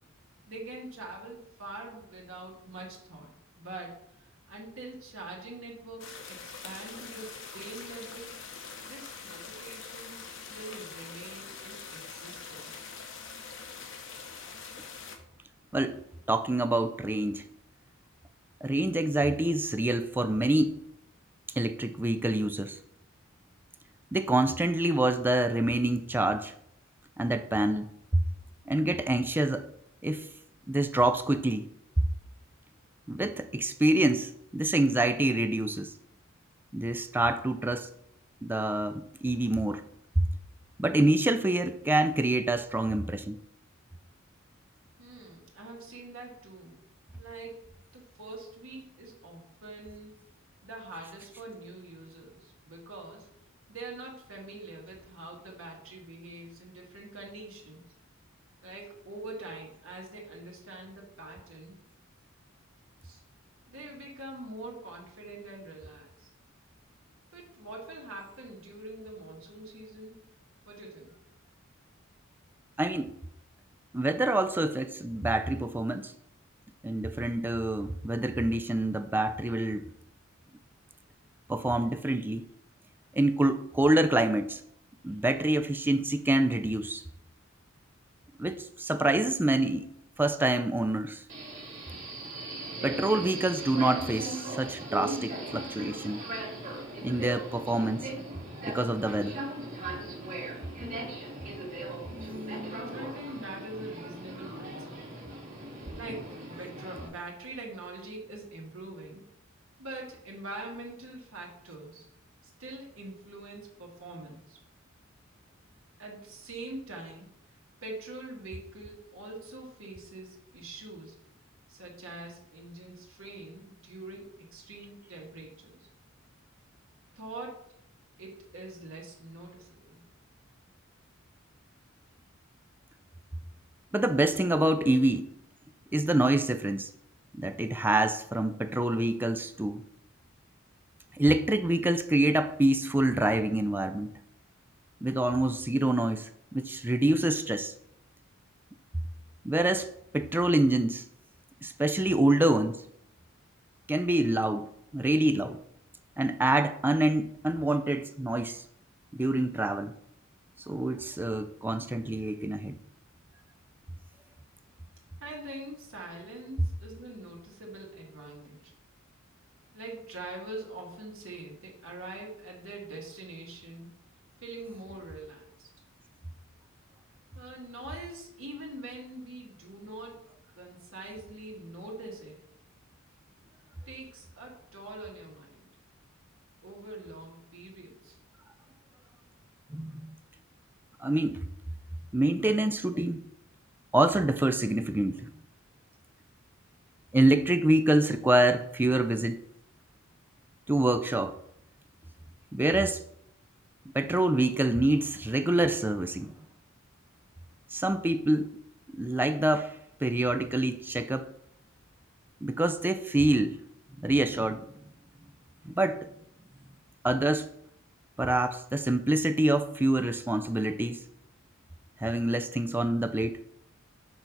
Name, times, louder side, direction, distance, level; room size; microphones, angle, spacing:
voice 1, 0.5-3.3 3.6-8.3 8.9-10.2 10.5-12.9 45.0-46.8 47.1-47.7 47.9-50.2 50.6-53.3 53.7-57.8 58.6-61.8 63.0-63.2 63.7-66.3 67.3-70.2 70.7-71.1 85.1-85.2 102.0-105.1 105.9-109.3 109.8-112.1 112.6-114.6 116.0-117.3 117.8-121.2 121.7-125.9 127.2-127.7 128.2-130.0 165.2-168.7 169.7-173.9 174.4-175.7 177.4-180.3 180.6-182.4 183.9-185.7 186.6-188.2, right 2 dB, 75° right, 1.8 m, -44 dB
sound 1, 6.0-15.2, left 5 dB, 65° left, 1.0 m, -44 dB
voice 2, 16.3-17.4 18.6-20.8 21.6-22.8 24.1-26.5 27.2-28.2 28.7-29.7 30.0-30.3 30.7-31.7 33.1-35.9 36.7-37.9 38.4-39.8 40.2-40.3 40.8-43.4 72.8-73.1 73.9-76.1 76.8-79.8 81.5-82.5 83.1-84.6 85.0-87.0 88.4-89.9 90.2-91.2 92.8-96.2 97.0-98.1 98.7-99.4 133.9-135.3 135.9-136.9 137.4-139.8 141.1-144.1 145.0-147.7 149.4-151.0 151.6-152.8 153.9-155.6 156.2-158.6 159.1-159.9 160.7-162.8 189.7-190.1 191.0-191.4 192.1-193.2 193.9-195.3 197.1-199.4 200.7-201.4 202.5-203.0 203.9-206.3 207.7-208.5 208.9-209.8 210.0-211.3 212.4-213.6 214.0-214.7 215.6-216.1 217.0-217.5 218.2-221.0 222.0-223.4, right 1 dB, 10° right, 0.4 m, -26 dB
Subway metro underground, 91.3-107.1, right 2 dB, 40° right, 2.0 m, -39 dB
6.9 x 3.9 x 5.8 m
head